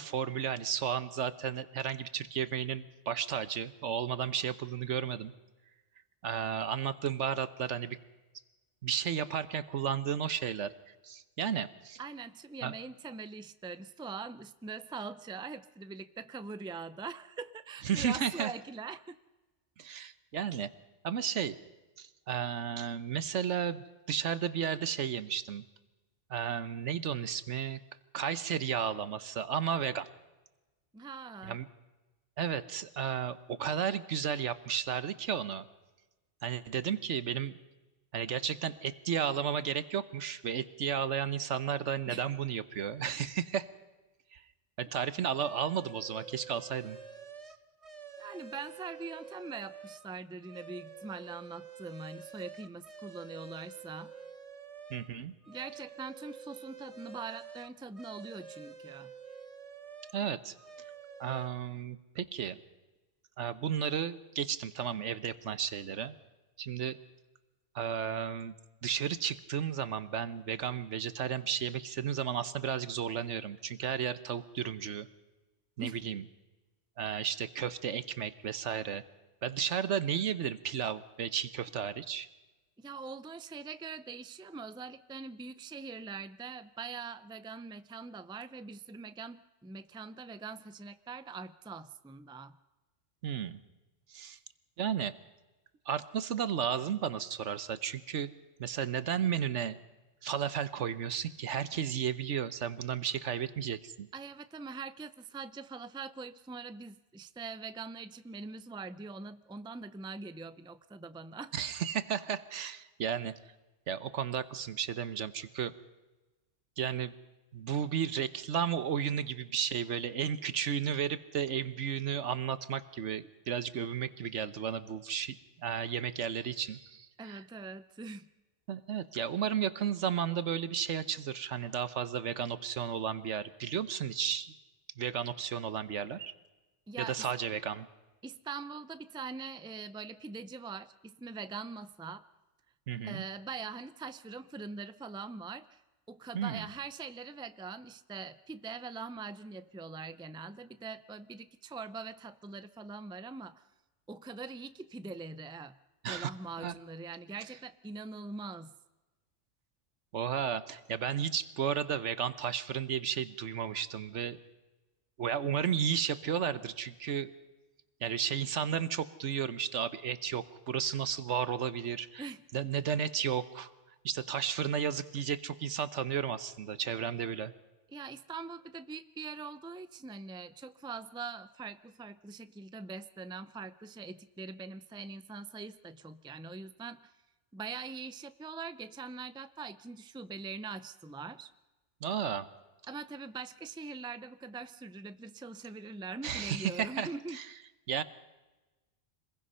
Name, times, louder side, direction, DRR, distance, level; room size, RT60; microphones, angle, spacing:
voice 1, 0.0-5.3 6.2-8.0 8.8-10.7 11.0-12.0 12.6-12.7 17.8-18.5 19.8-20.7 21.0-21.6 22.0-25.6 26.3-27.8 28.1-30.1 31.4-31.7 32.4-35.7 36.4-37.6 38.1-43.7 44.3-44.4 44.8-47.0 54.9-55.3 60.1-60.5 61.2-62.6 63.4-66.2 66.6-67.0 67.7-68.5 68.8-75.1 75.8-76.2 77.0-79.0 79.4-82.3 93.2-93.6 94.1-94.4 94.8-95.1 95.9-98.3 98.6-99.8 100.2-104.1 111.5-113.3 113.9-115.7 116.8-117.1 117.5-127.4 128.7-134.5 135.0-136.3 137.0-137.9 142.9-143.2 146.3-146.7 156.0-156.3 156.6-156.7 160.1-164.4 165.2-167.3 168.0-172.3 172.5-173.7 174.0-177.5 192.0-192.5 196.2-197.5 197.9-198.0, right 8 dB, 85° right, 14 dB, 1.3 m, -33 dB
voice 2, 12.0-19.2 30.9-31.6 42.1-42.2 48.2-54.1 55.5-59.1 75.8-76.0 82.8-92.5 104.1-111.5 127.2-128.3 136.9-137.3 138.2-142.2 143.0-145.8 146.1-153.7 154.1-155.8 156.1-158.7 172.2-172.4 177.9-187.1 187.5-191.5 192.9-197.4, right 4 dB, 5° right, 13 dB, 0.4 m, -43 dB
sound 1, 45.3-50.1 50.4-55.1 55.4-60.2 60.5-61.5, right 6 dB, 30° right, 1.1 m, -49 dB
26.0 x 21.0 x 5.6 m, 1.1 s
omnidirectional pair, 1.2 m